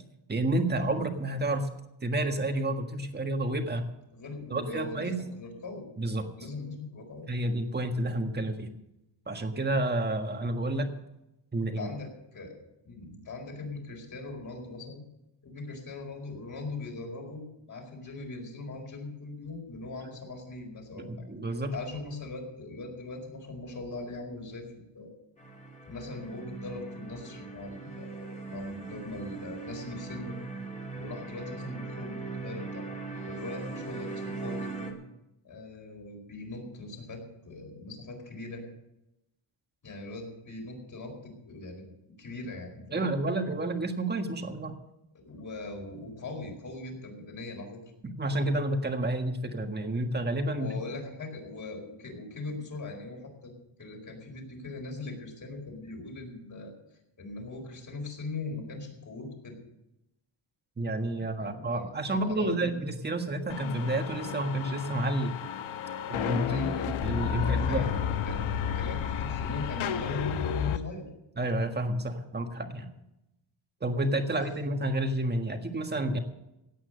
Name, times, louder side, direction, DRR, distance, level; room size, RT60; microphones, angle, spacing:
voice 1, 0.3-1.7 2.0-3.8 4.5-5.2 6.0-6.3 7.3-8.7 9.3-10.9 11.5-11.9 20.0-20.1 21.0-21.7 42.9-44.7 48.2-50.7 60.8-65.4 66.1-66.6 67.0-67.8 71.4-72.9 73.8-76.2, right 1 dB, 20° right, 5 dB, 1.6 m, -30 dB
voice 2, 4.1-5.9 6.3-7.3 11.8-12.6 12.8-15.0 15.4-21.2 21.7-25.2 25.9-30.4 30.9-32.9 33.2-34.9 35.4-38.6 39.8-41.8 42.2-43.1 45.1-47.8 50.5-53.5 53.8-56.7 57.2-59.6 61.2-62.7 66.5-66.9 67.3-71.0 74.3-74.4, left 3 dB, 40° left, 2 dB, 4.8 m, -40 dB
sound 1, 25.4-34.9, right 4 dB, 15° left, 2.7 m, -40 dB
sound 2, 63.5-70.8, left 8 dB, 80° left, 1.1 m, -32 dB
16.5 x 8.8 x 6.5 m, 0.89 s
cardioid pair, 135°, 48 cm